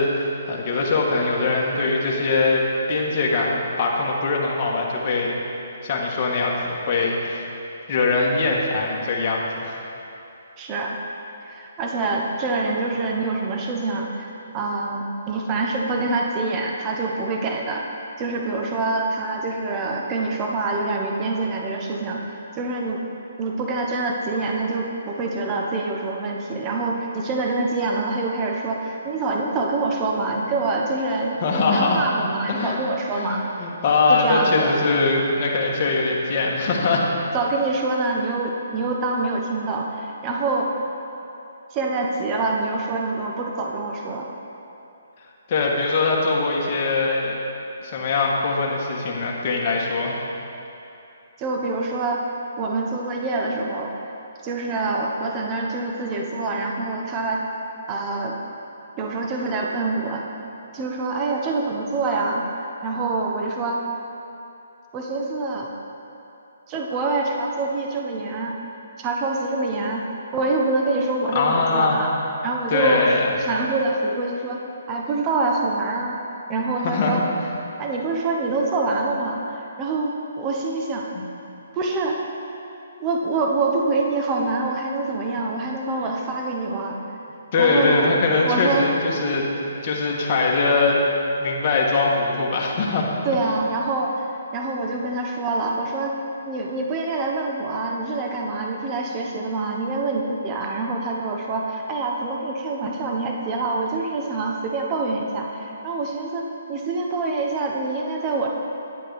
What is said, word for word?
呃，有的时候可能有的人对于这些边界感把控的不是很好吧，就会像你说那样子，会惹人厌烦这个样子。是，而且这个人就是你有什么事情啊、呃，你凡是不跟他急眼，他就不会改的。就是比如说他就是跟你说话有点没边界感这个事情，就是你你不跟他真的急眼，他就不会觉得自己有什么问题。然后你真的跟他急眼了，他又开始说你早你早跟我说嘛，你跟我就是你能骂我吗？你早跟我说嘛。啊，那确实是，那可能确实有点贱。早跟你说呢，你又你又当没有听到，然后现在急了，你又说你怎么不早跟我说？对，比如说他做过一些什么样过分的事情呢？对你来说？就比如说我们做作业的时候，就是我在那儿就是自己做，然后他呃有时候就是来问我，就是说哎呀这个怎么做呀？然后我就说，我寻思这国外查作弊这么严，查抄袭这么严，我又不能跟你说我是怎么做的，啊、然后我就含糊的回过去说，哎不知道哎好难啊。然后他说，哎你不是说你都做完了吗？然后我心里想，不是，我我我不回你好难，我还能怎么样？我还能把我发给你吗？对对，他可能确实就是就是揣着明白装糊涂吧。对啊，然后然后我就跟他说了，我说你你不应该来问我啊，你是来干嘛？你不是来学习的吗？你应该问你自己啊。然后他跟我说，哎呀，怎么跟你开个玩笑，你还急了？我就是想随便抱怨一下。然后我寻思，你随便抱怨一下，你应该在我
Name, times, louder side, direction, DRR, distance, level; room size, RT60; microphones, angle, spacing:
voice 1, 0.0-5.3 5.8-7.5 7.9-9.7 31.4-32.0 32.5-37.1 45.5-47.4 47.8-50.2 71.3-72.0 72.7-73.3 76.8-77.2 81.1-81.3 87.5-89.5 89.8-91.0 91.4-93.1, left 3 dB, 40° left, -2 dB, 1.4 m, -22 dB
voice 2, 10.6-11.0 11.4-14.3 14.5-17.8 18.2-22.2 22.6-23.0 23.4-33.5 34.1-34.7 37.3-40.7 41.7-44.3 51.4-52.2 52.6-53.9 54.4-57.4 57.9-58.4 59.0-60.2 60.7-63.8 64.9-65.7 66.7-68.6 69.0-70.0 70.3-72.1 72.4-73.1 73.4-74.6 74.9-76.2 76.5-77.2 77.8-81.1 81.7-82.2 83.0-87.0 87.6-88.1 88.4-88.9 93.2-94.1 94.5-96.1 96.5-108.5, right 3 dB, 25° right, 0 dB, 0.9 m, -25 dB
9.5 x 8.4 x 3.5 m, 2.9 s
hypercardioid pair, 150°, 0 cm